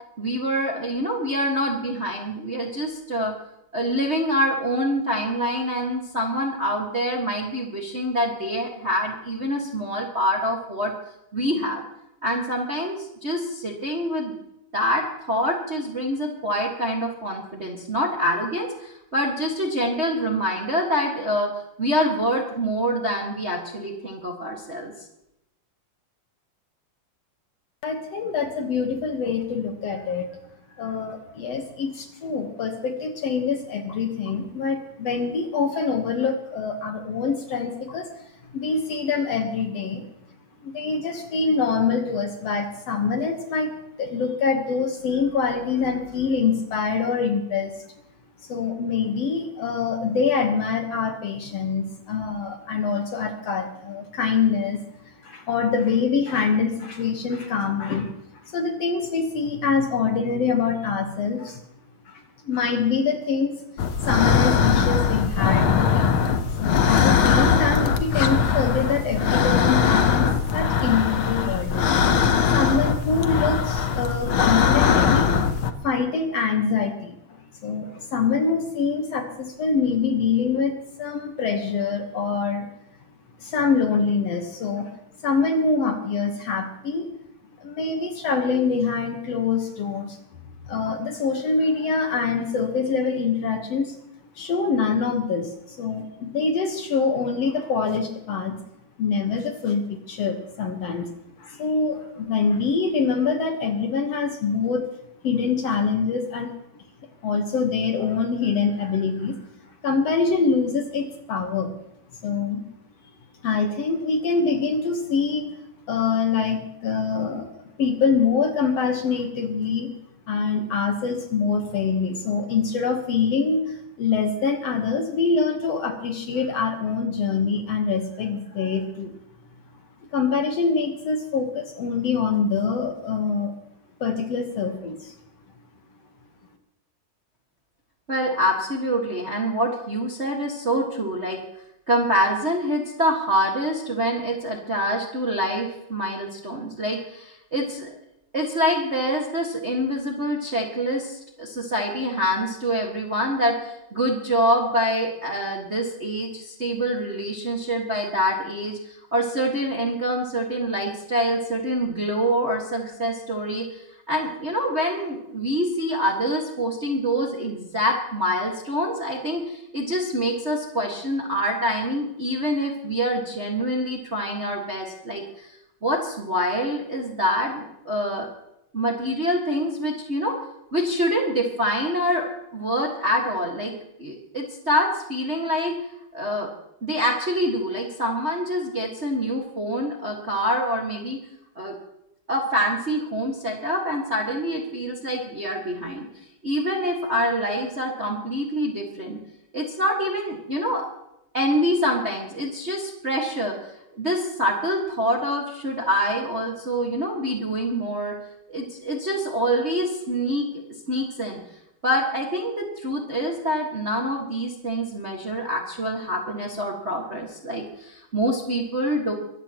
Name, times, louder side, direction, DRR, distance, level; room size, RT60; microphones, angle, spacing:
voice 1, 0.2-3.3 3.7-10.9 11.3-11.8 12.2-14.3 14.7-24.9 138.1-141.4 141.9-147.9 148.3-175.5 175.8-178.3 178.7-180.3 180.7-183.7 184.0-185.7 186.1-186.5 186.8-191.2 191.5-191.7 192.3-196.1 196.4-199.2 199.5-200.9 201.3-203.5 204.0-208.1 208.5-210.4 210.9-211.4 211.8-219.1, equal, 30° right, 0 dB, 1.3 m, -25 dB
voice 2, 27.8-30.3 30.8-38.3 38.5-40.1 40.6-47.8 48.4-58.1 58.4-61.6 62.1-63.7 64.0-66.1 66.6-72.0 72.5-75.3 75.8-77.2 77.6-82.7 83.4-84.9 85.2-87.1 87.6-90.2 90.6-94.0 94.4-98.6 99.0-101.1 101.4-104.8 105.2-106.8 107.2-109.4 109.8-111.7 112.2-112.6 113.4-115.6 115.9-117.5 117.8-119.9 120.3-129.1 130.1-133.5 134.0-135.1, left 5 dB, 60° left, 5 dB, 2.1 m, -25 dB
sound 1, 63.8-75.7, left 7 dB, 80° left, 1.1 m, -20 dB
23.0 x 15.0 x 3.0 m, 0.83 s
omnidirectional pair, 3.7 m